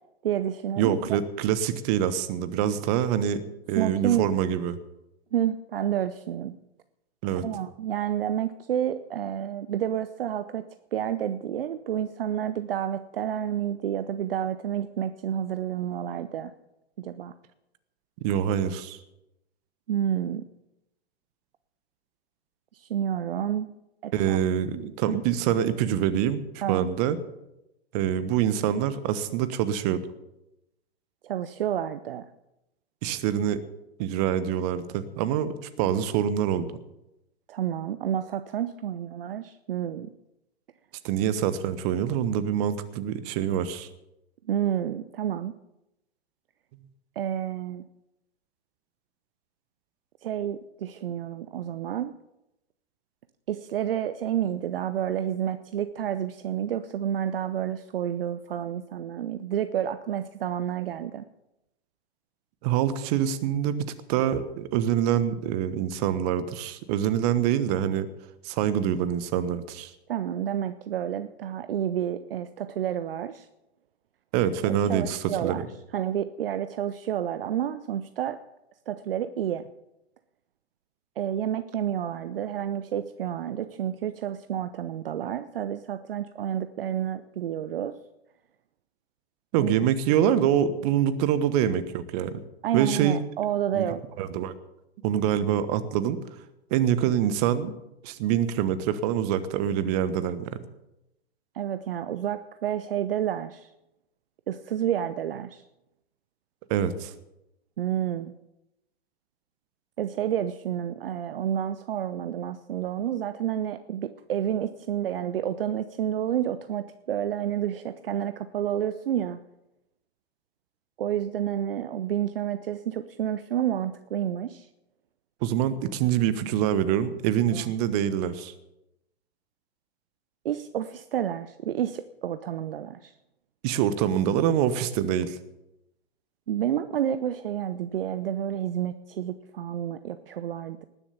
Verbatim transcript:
diye düşünüyorum. Yok, kla- klasik değil aslında. Biraz daha hani e, Smoking. üniforma gibi. Hı, ben de öyle düşündüm. Evet. Tamam. Yani demek ki e, bir de burası halka açık bir yer de değil. Bu insanlar bir davetteler miydi ya da bir davete mi gitmek için hazırlanıyorlardı acaba? Yok, hayır. Hmm, düşünüyorum. Etraf. E, Hı, tam bir sana ipucu vereyim şu tamam. anda. E, bu insanlar aslında çalışıyordu. Çalışıyorlardı. İşlerini icra ediyorlardı. Ama şu bazı sorunlar oldu. Tamam ama satranç mı oynuyorlar? Hmm. İşte niye satranç oynuyorlar? Onda bir mantıklı bir şey var. Hmm, tamam. Ee, şey düşünüyorum o zaman. İşleri şey miydi, daha böyle hizmetçilik tarzı bir şey miydi, yoksa bunlar daha böyle soylu falan insanlar mıydı? Direkt böyle aklıma eski zamanlar geldi. Halk içerisinde bir tık daha özenilen e, insanlardır. Özenilen değil de hani saygı duyulan insanlardır. Tamam, demek ki böyle daha iyi bir e, statüleri var. Evet, Ve fena değil statüleri. çalışıyorlar. Hani bir, bir yerde çalışıyorlar ama sonuçta statüleri iyi. E, yemek yemiyorlardı, herhangi bir şey içmiyorlardı. Çünkü çalışma ortamındalar. Sadece satranç oynadıklarını biliyoruz. Yok, E, yemek yiyorlar da o bulundukları odada yemek yok yani. Ve aynen, hani şey o odada yok. vardı bak, onu galiba atladın. En yakın insan işte bin kilometre falan uzakta, öyle bir yerdeler yani. Evet, yani uzak ve şeydeler. Issız bir yerdeler. Evet. Hmm. Ya şey diye düşündüm. E, ondan sormadım aslında onu. Zaten hani bir evin içinde, yani bir odanın içinde olunca otomatik böyle hani dış etkenlere kapalı oluyorsun ya. O yüzden hani o bin kilometresini çok düşünmemiştim ama mantıklıymış. O zaman ikinci bir ipucu daha veriyorum. Evin Tamam. içinde değiller. İş ofisteler. Bir iş ortamındalar. İş ortamındalar ama ofiste değil. Benim aklıma direkt böyle şey geldi. Bir evde böyle hizmetçilik falan mı yapıyorlardı?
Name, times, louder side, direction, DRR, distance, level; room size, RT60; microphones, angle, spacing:
voice 1, 0.2-1.2 3.7-4.3 5.3-6.6 7.4-16.5 17.0-17.3 19.9-20.4 22.7-23.7 24.0-24.4 25.1-25.2 26.6-26.9 31.2-32.3 37.5-40.1 44.5-45.5 47.2-47.8 50.2-52.1 53.5-61.3 70.1-73.5 74.6-75.7 75.9-78.4 78.9-79.7 81.2-88.0 89.6-89.7 92.6-94.0 101.5-103.7 104.5-105.6 107.8-108.3 110.0-119.4 121.0-124.7 127.5-127.7 130.4-133.1 136.5-140.8, right 10 dB, 60° right, 11 dB, 0.8 m, -29 dB
voice 2, 0.8-3.4 3.7-4.8 7.2-7.4 18.2-19.0 24.1-26.4 26.7-27.2 27.9-30.0 33.0-33.6 34.0-36.7 41.0-43.9 62.6-68.1 68.4-69.9 74.3-75.6 89.5-92.4 92.7-93.2 93.7-93.9 94.2-94.5 95.0-96.2 96.7-97.7 98.0-100.5 106.7-107.1 125.4-128.5 133.6-135.4, right 10 dB, 40° right, 14 dB, 1.2 m, -25 dB
19.0 x 7.2 x 7.1 m, 0.90 s
figure-of-eight pair, 110°, 32 cm